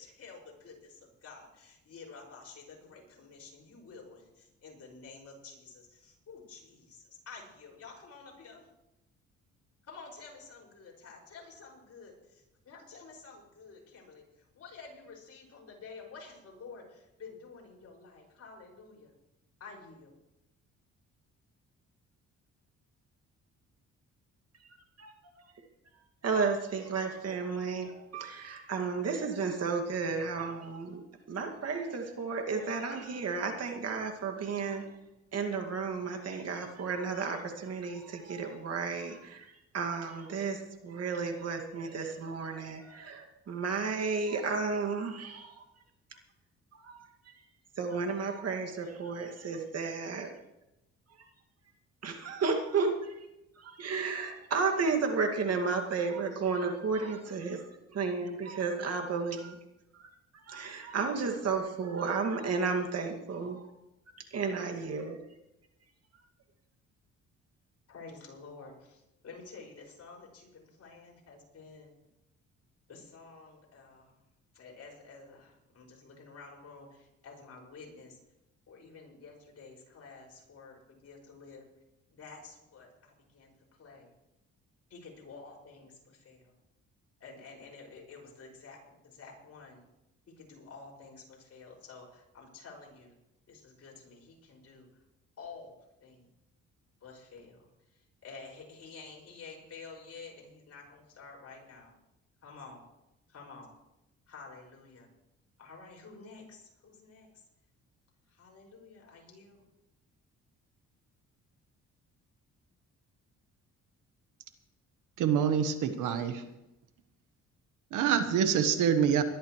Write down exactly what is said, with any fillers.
tell the goodness of God. The Great Commission. You will in the name of Jesus. Oh, Jesus. I yield. Y'all come on up here. Come on, tell me something good, Ty. Tell me something good. Tell me something good, Kimberly. What have you received from the day, and what has the Lord been doing in your life? Hallelujah. I yield. Hello, Speak Life family. Um, this has been so good. Um, my praises for it is that I'm here. I thank God for being in the room. I thank God for another opportunity to get it right. Um, this really blessed me this morning. My, um, so one of my praise reports is that all things are working in my favor, going according to his plan, because I believe. I'm just so full, I'm, and I'm thankful, and I yield. Praise the Lord. Let me tell you, the song that you've been playing has been the song, uh, as, as a, I'm just looking around the room, as my witness, or even yesterday's class for Forgive to Live. That's what I began to play. He can do all things but fail. And, and, and it, it was the exact, exact one. He can do all things but fail. So I'm telling you, this is good to me. He can do all things but fail. And he, he ain't he ain't failed yet, and he's not gonna start right now. Come on, come on, hallelujah. All right, who next? Who's next? Hallelujah. I yield. Good morning, Speak Life. Ah, this has stirred me up.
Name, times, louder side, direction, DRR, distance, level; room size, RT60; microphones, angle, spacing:
voice 1, 0.0-8.7 9.9-14.2 14.5-19.1 19.6-20.2 67.9-71.9 72.9-74.1 74.5-78.2 78.7-81.7 82.1-83.5 83.8-84.1 84.9-86.5 87.2-89.8 90.3-93.2 93.5-94.9 95.4-95.7 96.0-96.3 97.0-97.7 98.2-101.9 102.4-102.8 103.3-103.7 104.3-105.1 105.6-107.3 108.3-109.6, left 4 dB, 55° left, -1 dB, 6.3 m, -50 dB
voice 2, 26.2-31.0 31.3-34.9 35.3-45.6 46.7-47.3 47.8-50.3 52.0-53.3 53.6-57.6 57.9-59.6 59.9-60.1 60.3-63.7 64.3-65.2, right 4 dB, 55° right, 4 dB, 2.3 m, -33 dB
voice 3, 115.2-116.4 117.9-119.2, right 8 dB, 90° right, 9 dB, 1.3 m, -26 dB
21.5 x 13.0 x 3.2 m, 0.91 s
cardioid pair, 90°, 30 cm